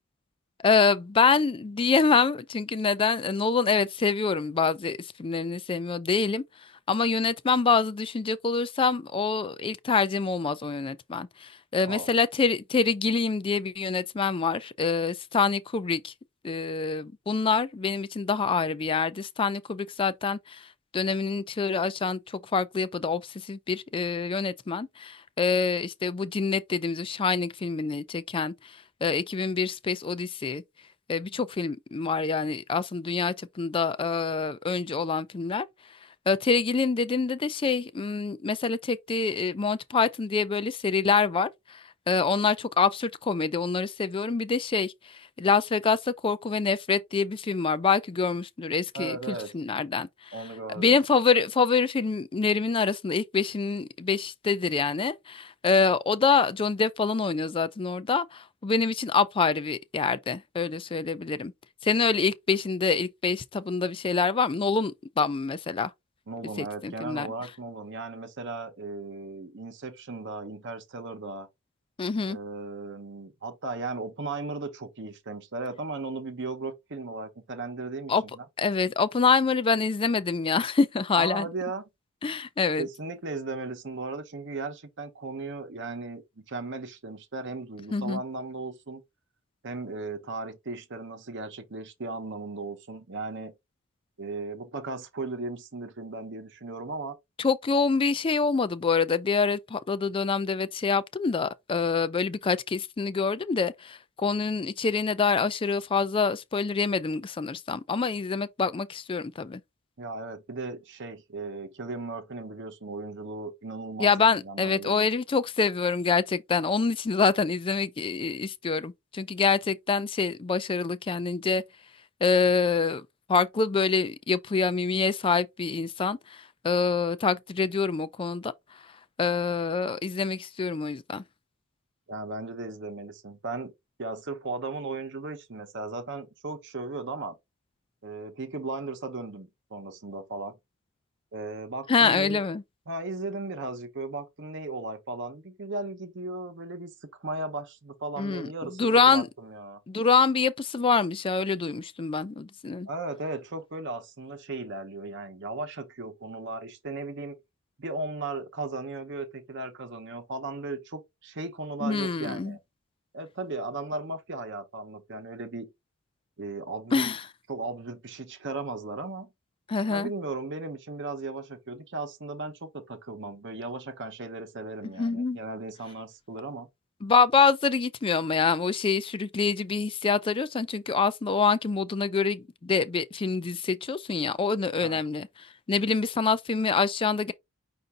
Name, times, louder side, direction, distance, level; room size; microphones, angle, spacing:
voice 1, 0.6-6.4 6.9-16.1 16.4-20.7 20.9-28.5 29.0-30.6 31.1-35.7 36.3-50.4 50.7-61.5 61.8-65.9 66.6-67.3 72.0-72.4 78.1-78.2 78.6-81.5 82.2-82.9 87.9-88.2 97.4-109.6 114.0-121.6 122.2-123.0 123.3-128.5 129.2-131.2 141.9-142.6 148.2-148.5 148.8-149.3 149.9-152.9 161.8-162.6 166.9-167.2 169.7-170.1 175.0-175.4 177.0-187.3, left 5 dB, 25° left, 0.3 m, -26 dB
voice 2, 48.9-49.5 50.3-51.0 66.3-71.5 72.3-78.5 81.1-81.9 82.8-89.0 89.6-93.5 94.2-97.2 110.0-115.1 132.1-133.7 134.0-137.4 138.0-140.6 141.3-142.4 142.9-149.8 152.9-157.4 157.8-162.6 163.1-165.7 166.4-167.1 167.5-169.3 169.9-176.7 184.8-185.0, right 3 dB, 55° right, 0.9 m, -36 dB
5.6 x 2.6 x 3.6 m
head